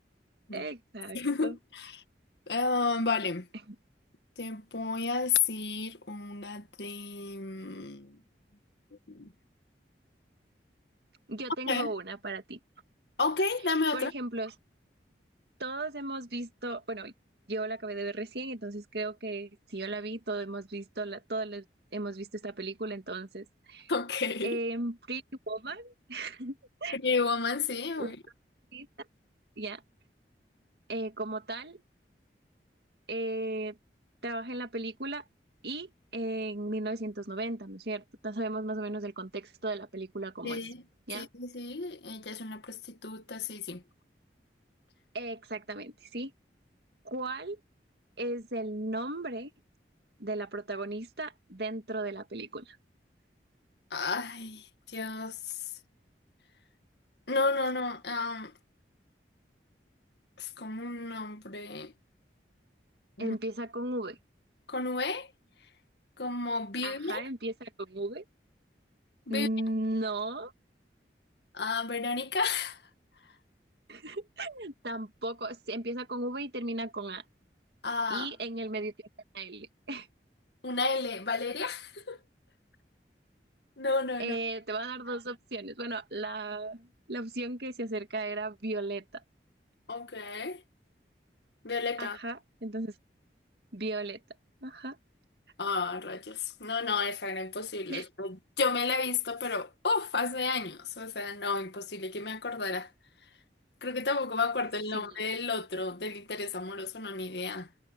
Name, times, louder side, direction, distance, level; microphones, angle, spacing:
voice 1, 0.5-1.6 3.7-3.8 11.3-12.6 13.9-14.5 15.6-17.1 17.5-21.6 21.9-23.9 24.4-27.0 28.0-28.1 28.7-28.9 29.6-29.8 30.9-31.8 33.1-33.8 34.2-35.2 35.6-40.6 41.1-41.3 45.1-46.3 47.0-47.6 48.2-49.5 50.2-52.8 63.2-64.2 66.8-68.2 69.3-70.5 73.9-77.2 78.1-78.9 79.3-80.1 84.2-89.2 92.0-92.9 93.7-94.2 94.6-95.0 97.9-98.1 104.9-105.2, right 2 dB, 65° right, 2.1 m, -36 dB
voice 2, 1.1-2.0 2.5-3.5 4.4-8.2 9.1-9.3 11.7-11.9 13.2-14.1 23.9-24.6 26.9-28.2 40.4-40.8 41.1-43.8 53.9-55.4 57.3-58.5 60.4-61.9 63.2-63.3 64.7-65.3 66.2-67.3 69.3-69.5 71.5-72.8 77.8-78.3 80.6-82.2 83.8-84.4 89.9-90.6 91.6-92.2 95.6-102.9 103.8-107.7, left 4 dB, 75° left, 1.8 m, -32 dB
head